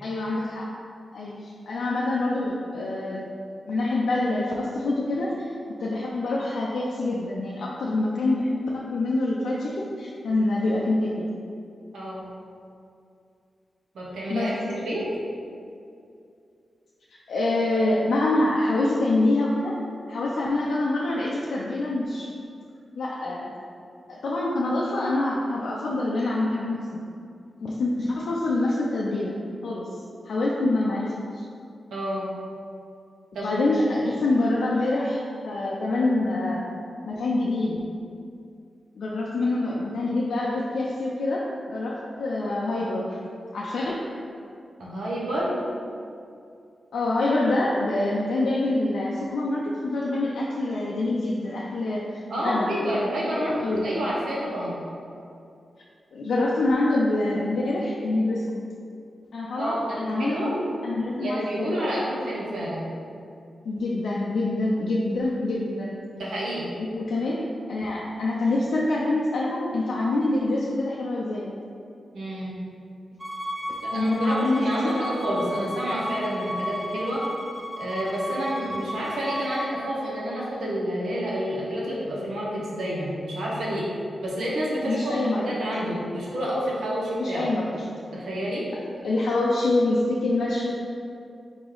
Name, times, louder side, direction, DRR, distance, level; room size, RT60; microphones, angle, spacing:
voice 1, 0.0-0.7 1.1-3.3 3.7-5.5 5.8-11.3 14.3-14.6 17.3-19.8 20.1-22.3 23.0-23.5 24.1-27.0 27.6-29.4 29.6-29.9 30.2-31.4 33.4-36.7 37.1-37.8 39.0-43.2 43.5-44.0 46.9-52.7 53.3-53.9 56.1-58.6 59.3-61.9 63.7-66.0 66.8-71.5 73.9-75.0 84.9-85.5 87.2-87.8 89.0-90.7, left 2 dB, 85° left, -5 dB, 0.4 m, -26 dB
voice 2, 11.9-12.2 13.9-15.0 31.9-32.3 33.3-33.7 44.8-45.6 52.3-54.8 59.6-60.5 61.2-62.9 66.1-66.7 72.1-72.6 73.8-77.2 77.8-83.8 84.2-87.5 88.1-88.7, equal, 90° right, -6 dB, 0.9 m, -29 dB
Bowed string instrument, 73.2-79.7, equal, 20° right, 0.7 m, -34 dB
4.0 x 3.0 x 3.7 m, 2.5 s
cardioid pair, 55°, 0 cm